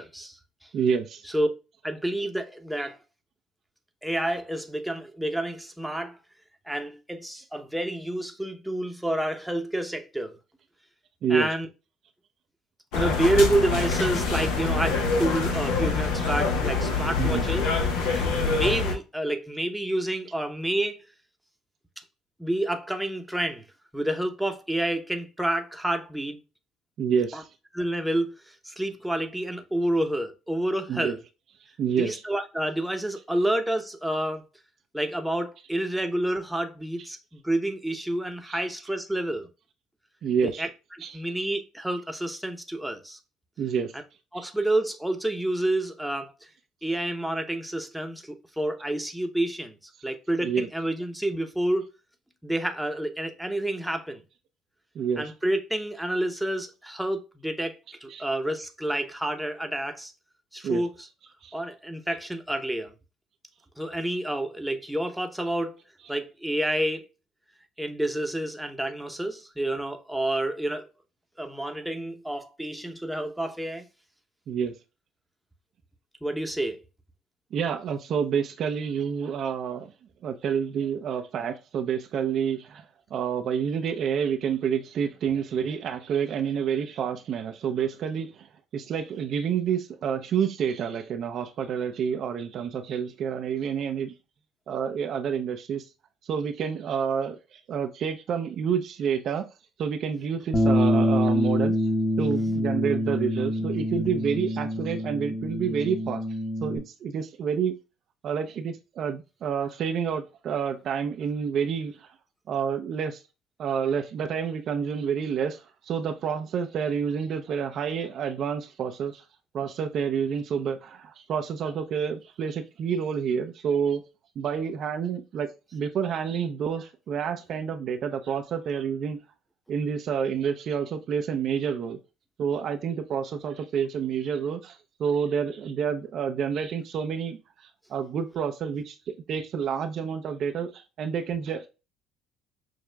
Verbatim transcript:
Yes. So I believe that that A I is become becoming smart, and it's a very useful tool for our healthcare sector. Yes. And you know, wearable devices like you know I told a few minutes back, like smartwatches, may uh, like maybe using or may be upcoming trend. With the help of A I, can track heartbeat, Yes. oxygen level, sleep quality, and overall health. Overall health. Yes. These Yes. devi- uh, devices alert us uh, like about irregular heartbeats, breathing issue, and high stress level. They Yes. act like mini health assistants to us. Yes. And hospitals also uses uh, A I monitoring systems for I C U patients, like predicting Yes. emergency before they ha- uh, like any- anything happen. Yes. And predicting analysis help detect uh, risk like heart attacks, Yes. strokes, or infection earlier. So any uh, like your thoughts about like A I in diseases and diagnosis, you know, or you know, uh, monitoring of patients with the help of A I? Yes. What do you say? Yeah, uh, so basically you uh, uh, tell the uh, facts. So basically, uh, by using the A I, we can predict the things very accurate and in a very fast manner. So basically, it's like giving this uh, huge data, like in a hospitality or in terms of healthcare and even any, any uh, other industries. So we can uh, uh, take some huge data. So we can use this uh, uh, model to generate the results. So it will be very accurate and it will be very fast. So it's it is very uh, like it is uh, uh, saving out uh, time in very uh, less uh, less the time we consume very less. So the process they are using the very high advanced process process they are using. So the process also ca- plays a key role here. So by handling like before handling those vast kind of data, the process they are using in this uh, industry also plays a major role. So I think the process also plays a major role. So they're they're uh, generating so many uh, good process which t- takes a large amount of data, and they can ge-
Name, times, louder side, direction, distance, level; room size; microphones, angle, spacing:
voice 1, 0.0-0.7 1.3-1.5 1.8-3.0 4.0-6.2 6.7-10.4 11.3-11.7 12.9-17.6 18.1-21.0 22.4-23.6 23.9-26.4 27.3-27.4 27.7-28.3 28.6-31.2 32.0-34.4 34.9-39.5 40.4-40.7 41.1-43.2 44.3-46.3 46.8-49.8 50.0-51.9 52.4-54.2 55.2-57.8 58.0-60.1 60.5-61.1 61.5-62.9 63.8-65.8 66.1-67.1 67.8-70.9 71.4-73.8 76.2-76.8, right 1 dB, 5° right, 0.8 m, -29 dB
voice 2, 0.7-1.3 2.8-2.9 11.2-11.5 16.2-16.3 17.2-17.6 27.0-27.5 30.9-31.2 31.8-32.2 38.5-38.6 40.2-40.7 41.0-41.2 43.6-43.9 44.3-44.4 50.4-50.7 54.9-55.2 58.1-58.3 60.6-60.9 61.4-61.5 74.5-74.7 77.5-79.9 80.2-82.8 83.1-88.5 88.7-94.1 94.7-95.9 96.2-99.5 99.8-101.9 102.2-106.2 106.6-107.7 108.2-112.1 112.5-113.2 113.6-119.2 119.5-124.0 124.4-129.2 129.7-132.0 132.4-137.4 137.9-141.7, right 7 dB, 55° right, 0.5 m, -28 dB
sound 1, 12.9-18.9, left 4 dB, 80° left, 0.9 m, -25 dB
Bass guitar, 100.5-106.8, left 1 dB, 25° left, 1.0 m, -25 dB
6.2 x 2.3 x 2.2 m
supercardioid pair, 70°, 0 cm